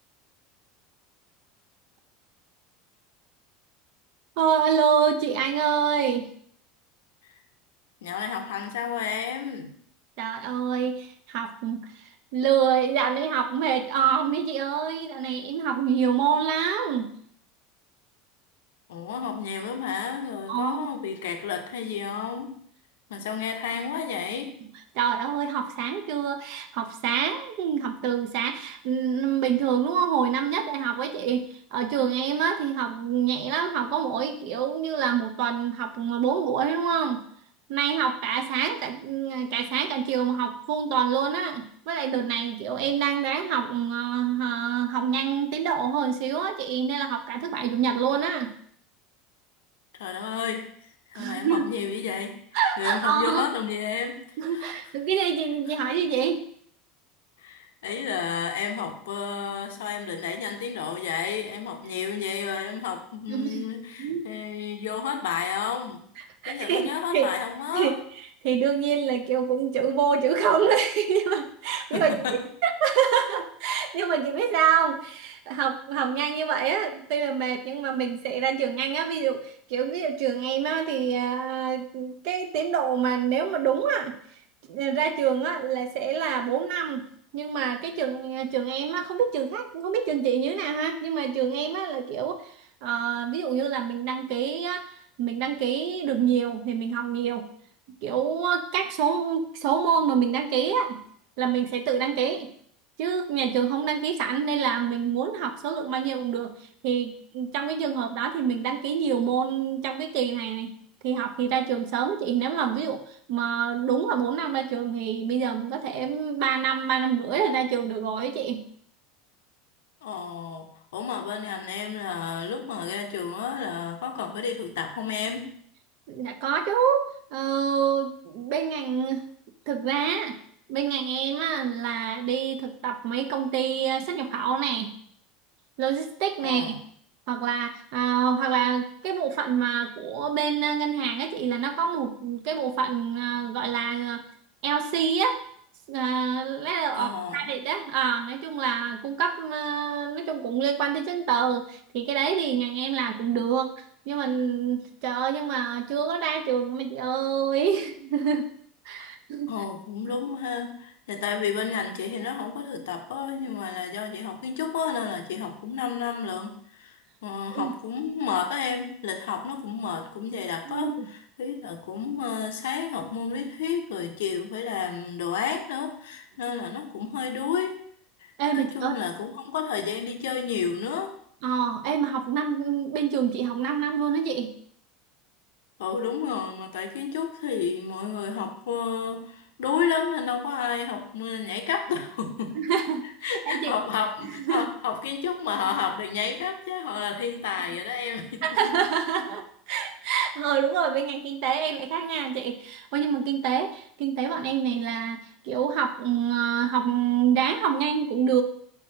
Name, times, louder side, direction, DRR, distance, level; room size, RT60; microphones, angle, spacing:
voice 1, 4.4-6.3 10.2-11.9 12.3-17.1 20.5-20.8 24.9-37.2 37.7-48.5 51.1-51.7 52.5-53.4 54.4-56.4 63.3-63.7 64.0-64.3 66.4-67.3 67.7-67.9 68.4-72.1 72.6-84.2 84.7-87.0 87.3-92.5 92.8-94.8 95.2-97.5 98.0-101.0 101.4-102.5 103.0-106.5 106.8-110.7 111.0-118.6 126.1-129.2 129.7-130.4 130.7-134.9 135.8-136.8 137.3-144.2 144.6-145.4 145.9-153.7 154.1-158.5 158.9-159.6 160.1-160.2 167.5-167.7 170.7-171.1 178.4-178.9 181.4-184.5 192.6-193.7 194.4-194.7 198.4-208.4, right 8 dB, 65° right, 8 dB, 0.5 m, -26 dB
voice 2, 8.0-9.7 18.9-22.6 23.1-24.6 49.9-50.7 51.1-52.4 52.8-54.7 57.4-66.0 66.5-68.0 71.9-72.5 120.0-125.5 136.4-136.8 146.9-147.5 159.0-159.1 159.5-171.0 171.4-177.8 178.2-181.2 185.8-192.6 193.2-198.8, left 7 dB, 80° left, 7 dB, 0.5 m, -31 dB
4.5 x 3.4 x 2.7 m, 0.63 s
hypercardioid pair, 85°, 0 cm